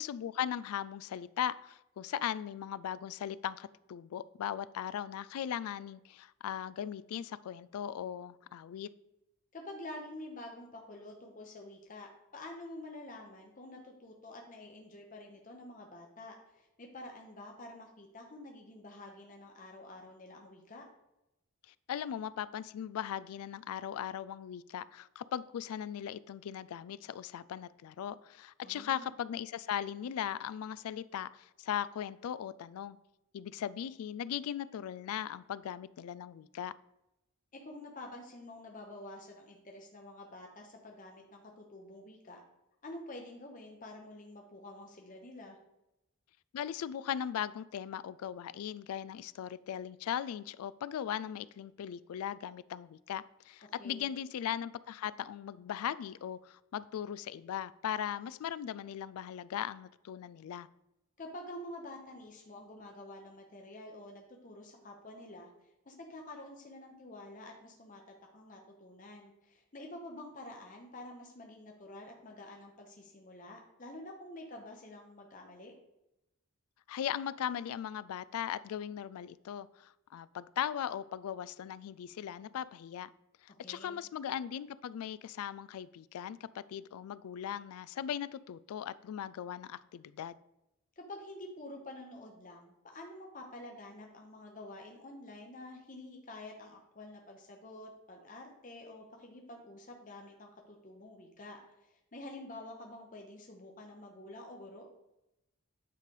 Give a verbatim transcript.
Subukan ng hamong salita kung saan may mga bagong salitang katutubo bawat araw na kailanganing ah, gamitin sa kwento o awit. Kapag laging may bagong pakulo tungkol sa wika, paano mo malalaman kung natututo at nai-enjoy pa rin ito ng mga bata? May paraan ba para makita kung nagiging bahagi na ng araw-araw nila ang wika? Alam mo, mapapansin mo bahagi na ng araw-araw ang wika kapag kusa na nila itong ginagamit sa usapan at laro. At saka Ah, kapag naisasalin nila ang mga salita sa kwento o tanong. Ibig sabihin, nagiging natural na ang paggamit nila ng wika. eh kung napapansin mong nababawasan ang interes ng mga bata sa paggamit ng katutubong wika, anong pwedeng gawin para muling mapukaw ang sigla nila? Bali subukan ng bagong tema o gawain gaya ng storytelling challenge o paggawa ng maikling pelikula gamit ang wika. At Okay. bigyan din sila ng pagkakataong magbahagi o magturo sa iba para mas maramdaman nilang bahalaga ang natutunan nila. Kapag ang mga bata mismo ang gumagawa ng material o nagtuturo sa kapwa nila, mas nagkakaroon sila ng tiwala at mas tumatatak ang natutunan. May iba pa bang paraan para mas maging natural at magaan ang pagsisimula, lalo na kung may kaba silang magkamali? Hayaang magkamali ang mga bata at gawing normal ito. Ah, pagtawa o pagwawasto ng hindi sila napapahiya. At saka Okay. mas magaan din kapag may kasamang kaibigan, kapatid o magulang na sabay natututo at gumagawa ng aktibidad. Kapag hindi puro panonood lang, paano mapapalaganap ang mga gawain online na hinihikayat ang aktwal na pagsagot, pag-arte o pakikipag-usap gamit ang katutubong wika? May halimbawa ka bang pwedeng subukan ng magulang o guro?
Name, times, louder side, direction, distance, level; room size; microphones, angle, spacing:
voice 1, 0.0-8.9 21.9-33.0 33.3-36.7 46.5-60.7 76.9-83.1 83.4-90.4, left 9 dB, 85° left, 0.3 m, -38 dB
voice 2, 9.5-20.9 28.6-29.1 37.6-42.4 42.8-45.6 53.8-54.1 61.2-75.7 83.6-84.0 91.0-104.9, left 1 dB, 35° left, 0.8 m, -48 dB
9.1 x 3.3 x 5.2 m
head